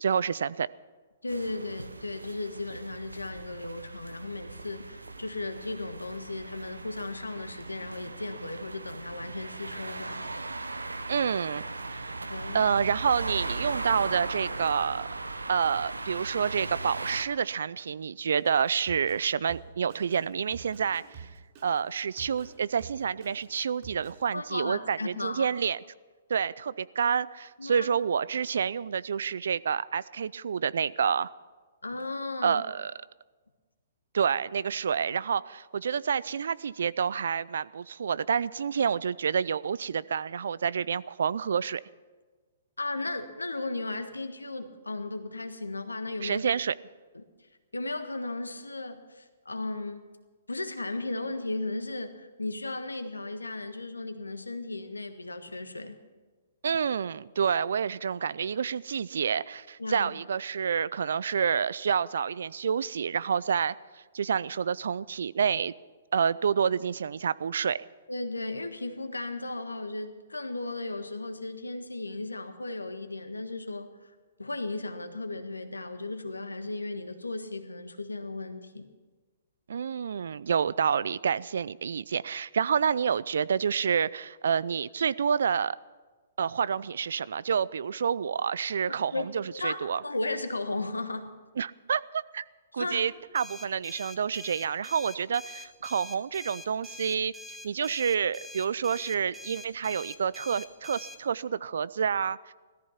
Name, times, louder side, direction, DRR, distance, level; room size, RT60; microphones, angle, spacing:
voice 1, 0.0-0.7 11.1-11.6 11.9-12.1 12.5-15.1 15.5-21.3 21.6-25.8 26.3-31.3 32.4-32.9 34.1-41.8 46.2-46.7 56.6-65.7 66.1-67.8 79.7-85.8 86.4-90.0 91.6-92.4 92.7-97.3 97.6-102.5, right 7 dB, 65° right, 19 dB, 0.4 m, -28 dB
voice 2, 1.2-10.3 12.3-12.7 24.3-25.5 27.6-27.9 31.8-32.6 42.8-46.5 47.1-47.2 47.7-50.1 50.5-56.0 59.8-60.1 68.1-73.9 74.4-78.9 89.1-89.3 89.6-91.4 92.7-93.0, left 2 dB, 85° left, 8 dB, 1.4 m, -35 dB
sound 1, 1.3-17.2, right 3 dB, 85° right, 0.9 m, -38 dB
Drum kit, 18.4-24.3, right 6 dB, 40° right, 6.4 m, -47 dB
Alarm Clock, 93.4-101.2, left 1 dB, 5° right, 1.5 m, -45 dB
17.0 x 14.0 x 5.8 m, 1.4 s
figure-of-eight pair, 120°, 0 cm